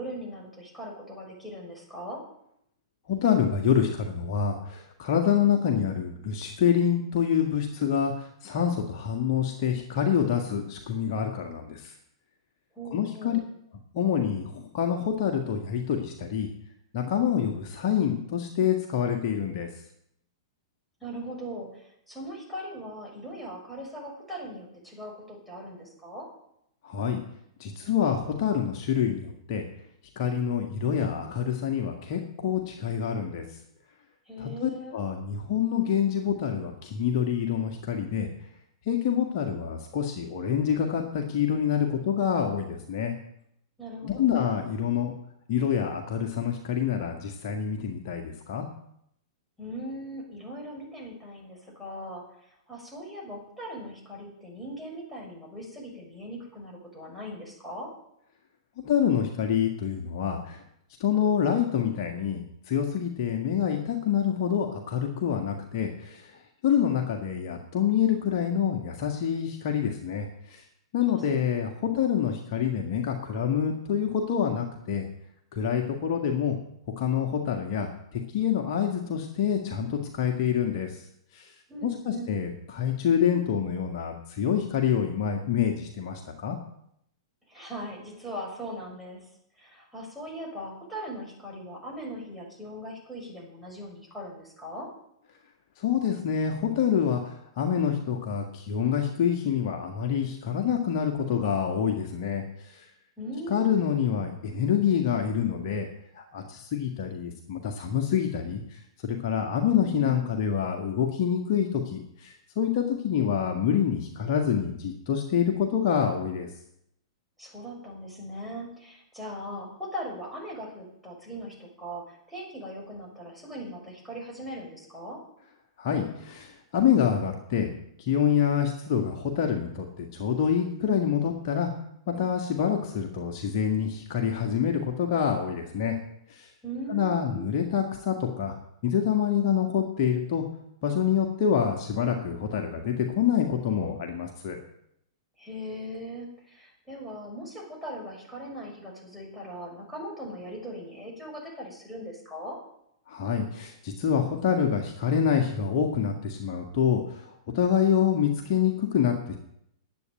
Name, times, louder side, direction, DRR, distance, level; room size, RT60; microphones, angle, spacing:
voice 1, 0.0-2.2 12.8-13.4 21.0-26.3 34.3-35.0 43.8-44.4 49.6-52.2 52.7-57.9 71.3-71.4 71.8-71.9 81.7-82.5 87.5-89.3 89.6-94.9 103.2-103.9 109.6-110.3 117.4-125.2 136.6-137.4 145.4-152.6, equal, ahead, -4 dB, 6.5 m, -39 dB
voice 2, 3.1-11.9 12.9-13.4 13.9-16.5 16.9-19.7 26.8-27.2 27.6-29.6 30.2-33.4 34.4-38.3 38.9-43.1 44.0-45.1 45.5-48.6 58.8-60.6 61.0-70.6 70.9-75.1 75.5-76.6 77.0-81.0 81.3-81.5 81.8-86.6 95.8-102.8 103.5-105.9 106.2-116.5 125.8-127.7 128.0-131.7 132.1-136.0 136.3-136.5 136.9-138.5 138.8-140.4 140.8-144.6 153.1-159.4, left 8 dB, 50° left, 2 dB, 1.8 m, -26 dB
10.5 x 8.4 x 8.9 m, 0.75 s
figure-of-eight pair, 110°, 3 cm